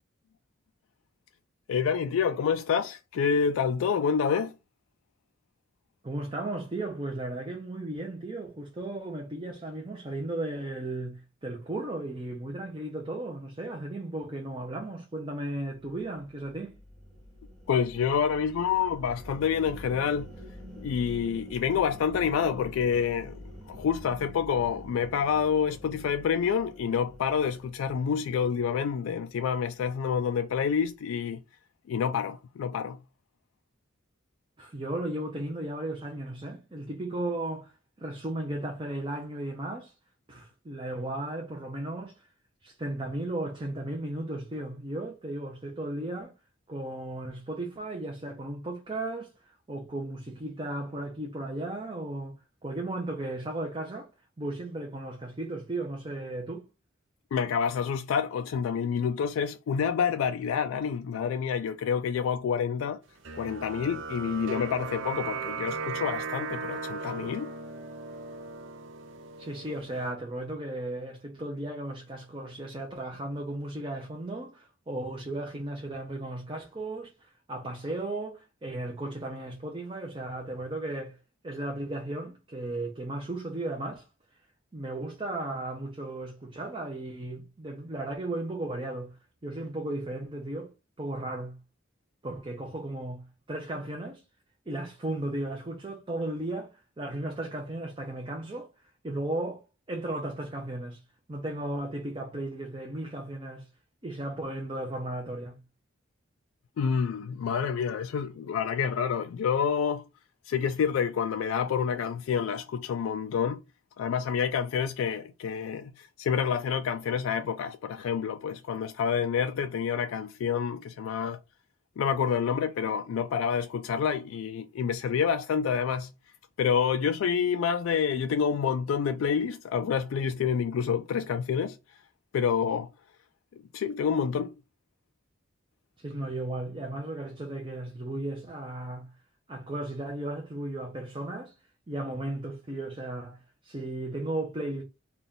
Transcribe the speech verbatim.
Eh, Dani, tío, ¿cómo estás? ¿Qué tal todo? Cuéntame. ¿Cómo estamos, tío? Pues la verdad que muy bien, tío. Justo me pillas ahora mismo saliendo del, del curro y muy tranquilito todo. No sé, hace tiempo que no hablamos. Cuéntame tu vida, ¿qué es de ti? Pues yo ahora mismo bastante bien en general y, y vengo bastante animado porque justo hace poco me he pagado Spotify Premium y no paro de escuchar música últimamente. Encima me estoy haciendo un montón de playlists y, y no paro, no paro. Yo lo llevo teniendo ya varios años, ¿eh? El típico resumen que te hace el año y demás, da igual, por lo menos setenta mil o ochenta mil minutos, tío. Yo te digo, estoy todo el día con Spotify, ya sea con un podcast o con musiquita por aquí y por allá, o cualquier momento que salgo de casa, voy siempre con los casquitos, tío. No sé tú. Me acabas de asustar, ochenta mil minutos es una barbaridad, Dani. Madre mía, yo creo que llego a cuarenta, cuarenta mil y no me parece poco porque yo escucho bastante, pero ochenta mil. Sí, sí, o sea, te prometo que estoy todo el día con los cascos, ya sea trabajando con música de fondo o si voy al gimnasio también voy con los cascos, a paseo, en el coche también Spotify, o sea, te prometo que es de la aplicación que, que más uso, tío, además. Me gusta mucho escucharla y de- la verdad que voy un poco variado. Yo soy un poco diferente, tío, un poco raro, porque cojo como tres canciones y las fundo, tío, las escucho todo el día, las mismas tres canciones hasta que me canso y luego entro en otras tres canciones. No tengo la típica playlist de mil canciones y se va poniendo de forma aleatoria. Mm, madre mía, eso es la verdad que es raro. Yo sí que es cierto que cuando me da por una canción la escucho un montón. Además, a mí hay canciones que, que siempre relaciono canciones a épocas. Por ejemplo, pues cuando estaba de Nerte tenía una canción que se llama, no me acuerdo el nombre, pero no paraba de escucharla y, y me servía bastante además. Pero yo soy más de, yo tengo un montón de playlists. Algunas playlists tienen incluso tres canciones, pero sí, tengo un montón. Sí, no, yo igual. Y además lo que has hecho de que las atribuyes a, a cosas y tal, yo las atribuyo a personas y a momentos, tío. O sea, si tengo playlists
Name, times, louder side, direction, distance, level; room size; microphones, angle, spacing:
voice 1, 1.7-4.5 17.7-20.3 20.8-31.4 31.9-33.0 57.3-63.0 63.3-67.5 106.8-110.0 110.5-113.6 114.0-121.4 122.0-126.1 126.6-131.8 132.3-132.9 133.7-134.5, left 7 dB, 80° left, 0.3 m, -28 dB
voice 2, 6.0-16.8 34.6-39.9 40.3-42.3 42.6-46.3 46.7-56.7 69.4-81.2 81.4-84.4 84.7-91.6 92.2-94.2 94.7-99.6 99.9-101.0 101.3-103.7 104.0-105.6 136.0-139.2 139.5-141.6 141.9-144.8, right 1 dB, 25° right, 0.6 m, -35 dB
sound 1, 15.7-29.2, equal, ahead, 1.0 m, -47 dB
sound 2, 63.2-70.1, right 4 dB, 65° right, 0.6 m, -37 dB
3.9 x 2.3 x 3.6 m
head